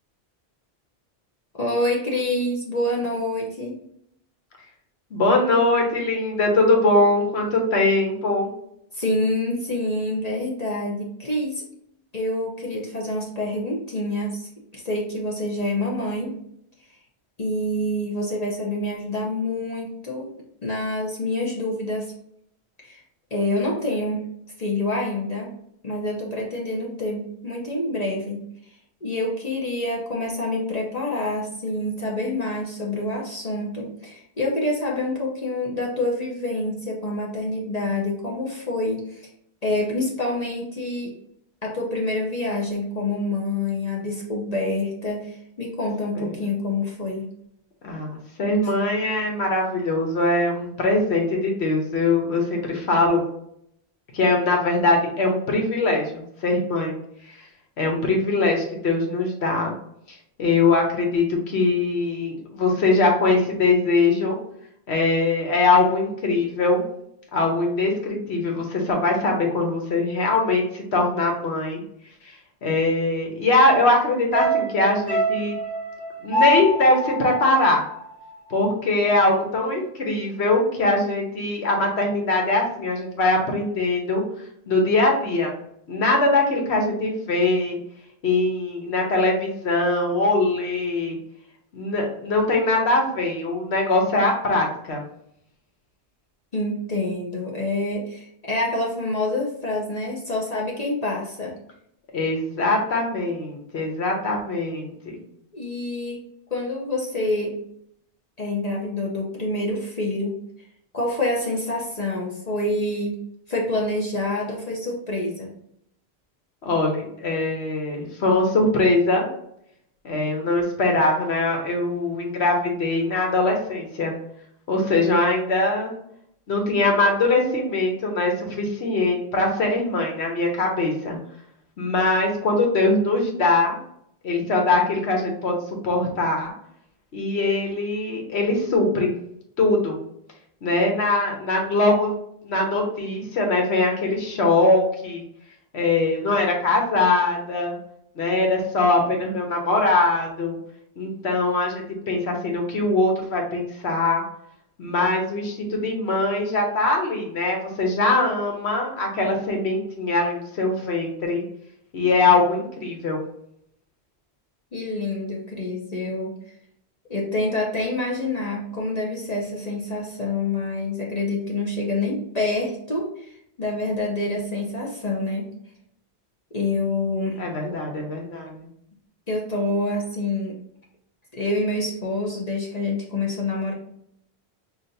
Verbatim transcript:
Oi, Cris, boa noite. Boa noite, linda. Tudo bom? Quanto tempo? Sim, sim, verdade. Cris, eu queria te fazer umas perguntinhas. Sei que você já é mamãe e você vai saber me ajudar muito nas minhas dúvidas. É, eu não tenho filho ainda, mas eu tô pretendendo ter muito em breve. E eu queria começar a me preparar, assim, saber mais sobre o assunto. E eu queria saber um pouquinho da tua vivência com a maternidade, como foi, eh, principalmente a tua primeira viagem como mãe, a descoberta. Me conta um É. pouquinho como foi. Ah, ser mãe é maravilhoso, é um presente de Deus. Eu, eu sempre falo que, é, na verdade, é um privilégio ser mãe. É um privilégio que Deus nos dá. Eu acredito que você já com esse desejo é, é algo incrível, algo indescritível. Você só vai saber quando você realmente se tornar mãe. É, e a- eu acredito assim que a gente nem deve se preparar, porque é algo tão incrível que a gente, a maternidade é assim, a gente vai aprendendo no dia a dia. Nada daquilo que a gente vê em- na televisão ou lê, n- não tem nada a ver. O negócio é a prática. Entendo. É, é aquela famosa frase, né? Só sabe quem passa. Exatamente, exatamente. E quando você é, engravidou do primeiro filho, qual foi a sensação? Foi, foi planejado ou foi surpresa? Olha, é, foi uma surpresa. É, eu não esperava, né? Eu engravidei na adolescência, ou seja, eu ainda não tinha amadurecimento, né, suficiente para ser mãe na minha cabeça. Mas quando Deus nos dá, Ele só dá aquilo que a gente pode suportar e Ele Ele supre tudo, né? Na, na- logo na notícia, né, vem aquele choque. É, eu não era casada, né? Era só apenas meu namorado. Então a gente pensa assim no que o outro vai pensar, mas o instinto de mãe já está ali, né? Você já ama aquela sementinha ali no seu ventre e é algo incrível. Que lindo, Cris. Eu, eu tento até imaginar como deve ser essa sensação, mas acredito que não chega nem perto da verdadeira sensação, né? Eu, É verdade, é verdade. eu tô assim, eu e meu esposo, desde que a gente começou a namorar,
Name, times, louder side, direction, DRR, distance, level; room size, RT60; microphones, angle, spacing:
voice 1, 1.5-3.8 8.9-11.6 12.1-16.4 17.4-20.3 20.6-22.1 22.8-23.0 23.3-24.2 24.6-25.5 25.8-28.4 29.0-39.3 39.6-41.1 41.6-47.3 96.5-101.5 105.5-106.2 106.5-107.6 108.4-110.4 110.9-113.2 113.5-115.5 164.7-166.3 167.1-175.5 176.5-177.4 179.3-180.6 181.3-183.7, left 2 dB, 40° left, -3 dB, 0.8 m, -27 dB
voice 2, 5.1-8.5 46.1-46.4 47.8-53.2 54.1-57.0 57.8-59.7 60.4-64.4 64.9-66.8 67.3-71.8 72.6-75.6 76.2-77.8 78.5-84.2 84.7-85.5 85.9-87.8 88.2-91.2 91.7-95.0 102.1-105.2 116.6-119.2 120.0-124.1 124.7-125.9 126.5-131.2 131.8-133.8 134.2-135.5 135.8-136.5 137.1-139.1 139.6-140.0 140.6-142.1 142.4-145.2 145.7-147.8 148.2-150.6 151.0-154.2 154.8-161.4 161.9-163.2 177.4-178.7, left 2 dB, 80° left, 1 dB, 1.2 m, -22 dB
sound 1, 74.3-78.7 79.0-79.1, equal, 10° left, 1.0 m, -25 dB
6.1 x 2.5 x 2.6 m, 0.72 s
omnidirectional pair, 1.1 m